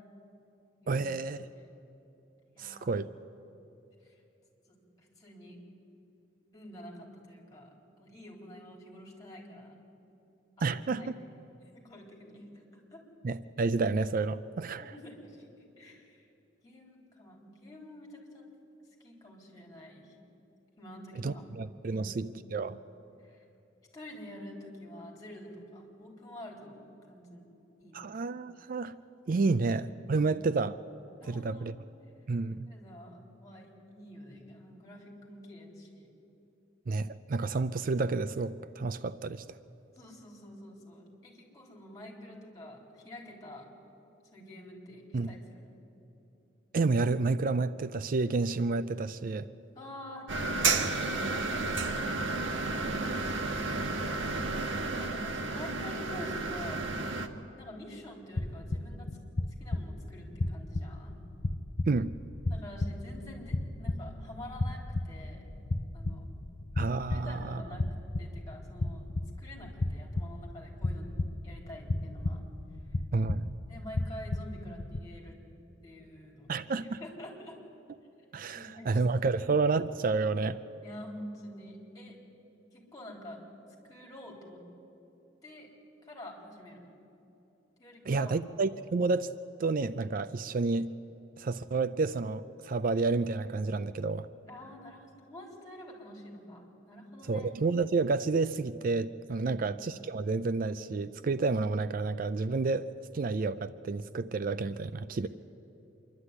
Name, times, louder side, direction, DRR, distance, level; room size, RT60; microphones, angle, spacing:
voice 1, 0.9-1.5 2.6-3.1 10.6-11.1 13.2-14.9 21.2-22.8 27.9-29.0 29.3-30.8 31.3-31.7 32.3-32.7 36.9-39.6 45.1-45.3 46.7-49.5 61.9-62.1 66.8-67.4 73.1-73.6 76.5-77.0 78.3-80.6 88.1-89.3 89.6-90.9 91.4-94.3 97.3-102.9 103.1-105.3, right 3 dB, 50° right, 14 dB, 0.4 m, -30 dB
voice 2, 2.5-3.0 4.0-4.2 4.7-5.6 6.5-9.8 10.6-11.3 11.7-13.0 14.8-15.5 15.8-16.3 16.6-18.4 19.0-20.2 20.8-21.4 21.8-22.2 23.2-23.4 23.9-27.5 27.8-28.1 29.5-29.6 31.2-31.7 32.7-36.1 39.9-43.7 44.3-45.8 49.7-50.9 51.2-51.9 54.5-56.8 57.6-59.1 59.6-61.2 62.5-65.5 65.9-66.3 67.1-67.8 68.2-69.1 69.4-71.1 71.4-72.4 73.6-75.4 75.8-76.5 76.8-77.6 78.5-79.0 79.3-79.4 80.8-82.2 82.7-83.5 83.8-84.6 85.4-85.7 86.0-86.9 87.8-88.3 94.5-97.5 99.4-99.6, left 1 dB, 20° left, 0 dB, 4.0 m, -48 dB
sound 1, 50.3-57.3, right 3 dB, 85° right, 1.3 m, -32 dB
sound 2, 58.4-75.0, left 2 dB, 45° left, 0.7 m, -35 dB
26.0 x 12.0 x 9.7 m, 3.0 s
head